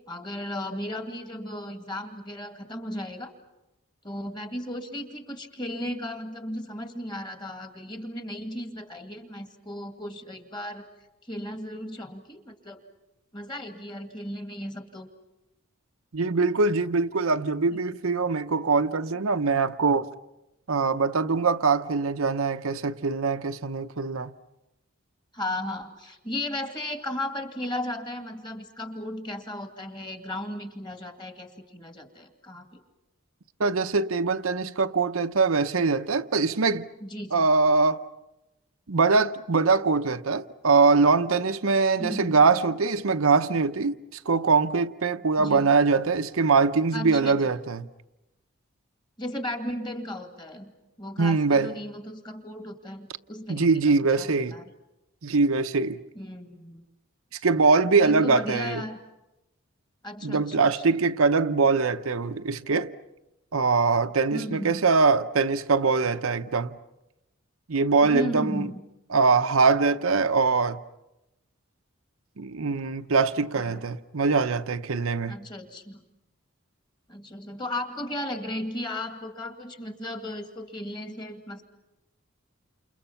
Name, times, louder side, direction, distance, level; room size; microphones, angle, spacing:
voice 1, 0.1-3.3 4.0-10.9 11.3-12.8 13.3-15.1 25.3-32.8 37.0-37.5 42.0-42.4 45.4-45.7 46.9-47.4 49.2-50.7 51.0-54.7 56.2-56.8 58.0-59.0 60.0-61.0 64.3-64.9 68.0-68.8 73.5-73.8 75.3-76.0 77.1-81.6, left 1 dB, 20° left, 2.1 m, -35 dB
voice 2, 16.1-20.1 20.7-24.3 33.6-36.9 37.3-38.0 38.9-47.9 51.2-51.7 53.5-54.5 55.2-56.0 57.4-58.8 60.2-62.9 63.5-66.8 67.7-68.7 69.1-70.8 72.4-75.4, right 4 dB, 85° right, 0.8 m, -23 dB
29.0 x 28.5 x 5.8 m
head